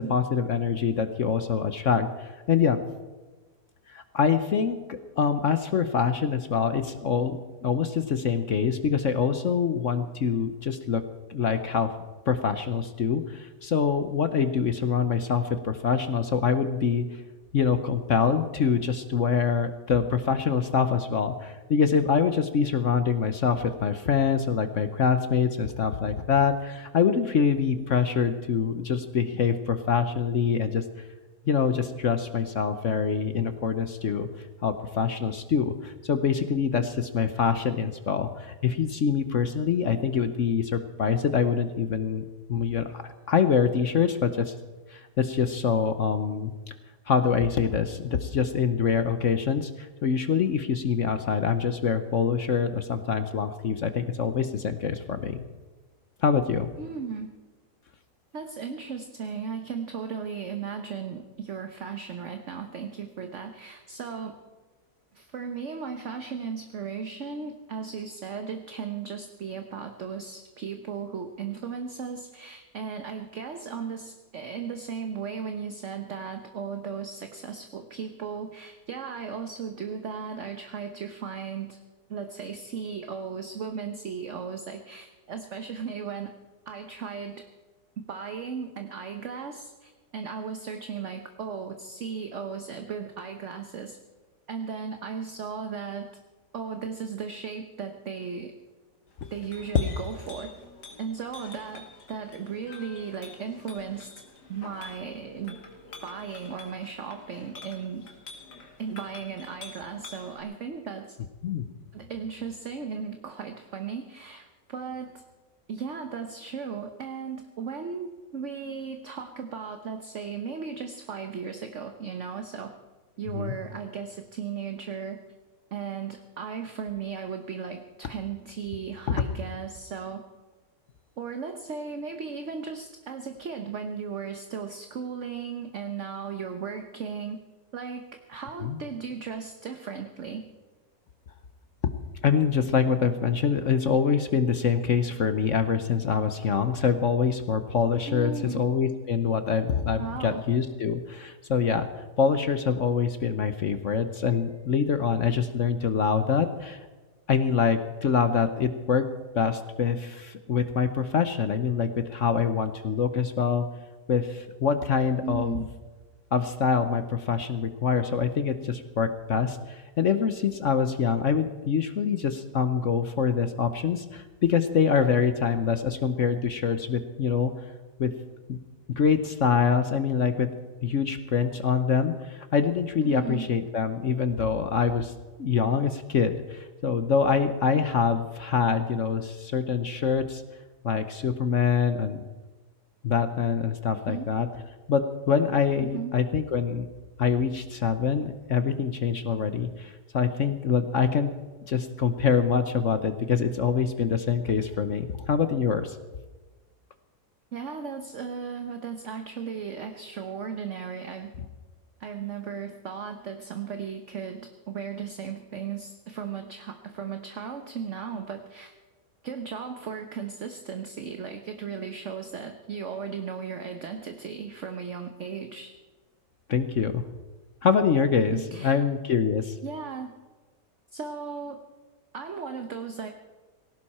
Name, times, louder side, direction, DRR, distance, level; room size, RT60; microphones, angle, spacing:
voice 1, 0.0-2.8 3.9-4.8 5.2-11.0 11.3-11.9 12.3-17.0 17.5-30.8 31.5-34.3 34.6-42.2 42.5-44.5 44.9-46.5 47.1-55.4 56.2-56.7 111.4-111.7 123.3-123.6 138.6-138.8 142.2-151.9 152.2-156.8 157.3-159.0 159.3-163.6 164.1-165.6 166.3-177.5 178.0-178.1 178.5-178.6 179.0-180.5 180.8-185.1 185.4-190.4 190.8-192.2 193.0-194.5 194.9-196.9 197.2-201.3 201.7-206.0 226.5-227.0 227.6-229.5, left 6 dB, 55° left, 10 dB, 1.1 m, -25 dB
voice 2, 56.8-57.3 58.3-64.4 65.1-81.8 82.1-86.3 86.7-87.4 88.0-94.0 94.5-96.1 96.5-98.5 99.3-100.5 101.0-104.1 104.5-105.6 106.0-108.1 108.8-111.2 111.9-115.2 115.7-122.7 123.2-125.2 125.7-130.3 131.2-137.4 137.7-140.4 148.1-148.7 150.0-150.4 165.2-165.7 183.0-183.5 193.9-194.3 195.8-196.2 207.5-211.3 212.0-218.7 219.2-225.7 228.2-228.7 229.6-230.1 230.9-231.6 232.1-233.1, right 6 dB, 50° right, 6 dB, 1.2 m, -36 dB
Chink clink, 99.1-110.4, left 3 dB, 85° left, 2.7 m, -48 dB
19.5 x 17.0 x 4.3 m, 1.3 s
omnidirectional pair, 1.7 m